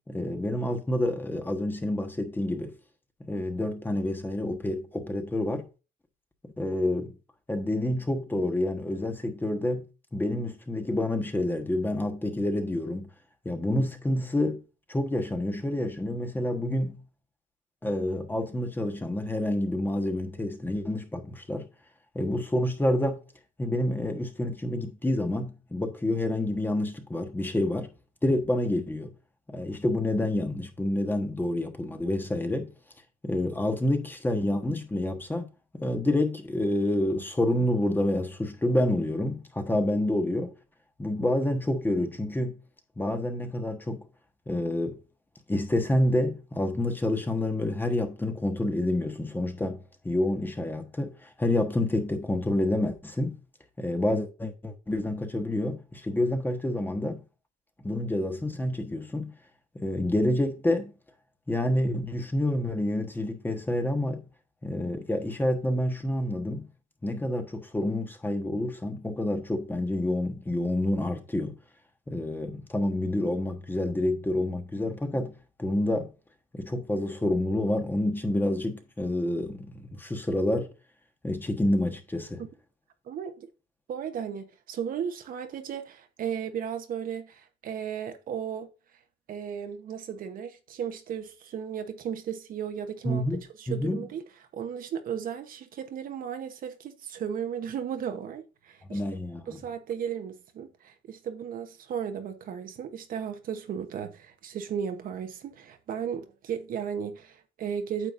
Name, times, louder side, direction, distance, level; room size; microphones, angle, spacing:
voice 1, 0.1-2.7 3.2-5.7 6.4-7.1 7.5-9.8 10.1-13.1 13.4-14.6 14.9-17.0 17.8-21.7 22.1-23.2 23.6-27.9 28.2-29.1 29.5-32.7 33.2-35.5 35.7-40.5 41.0-42.5 43.0-44.0 44.5-45.0 45.5-49.8 50.0-53.4 53.8-57.2 57.8-59.3 59.7-60.9 61.5-64.2 64.6-66.6 67.0-71.6 72.1-75.3 75.6-76.1 76.5-80.7 81.2-82.4 93.0-93.4 93.7-94.1 98.9-99.6, left 1 dB, 10° left, 1.2 m, -28 dB
voice 2, 83.0-83.5 83.9-88.7 89.3-93.2 93.6-94.2 94.5-99.0 99.5-108.1, right 8 dB, 55° right, 1.1 m, -35 dB
9.1 x 6.8 x 2.6 m
cardioid pair, 110°, 17 cm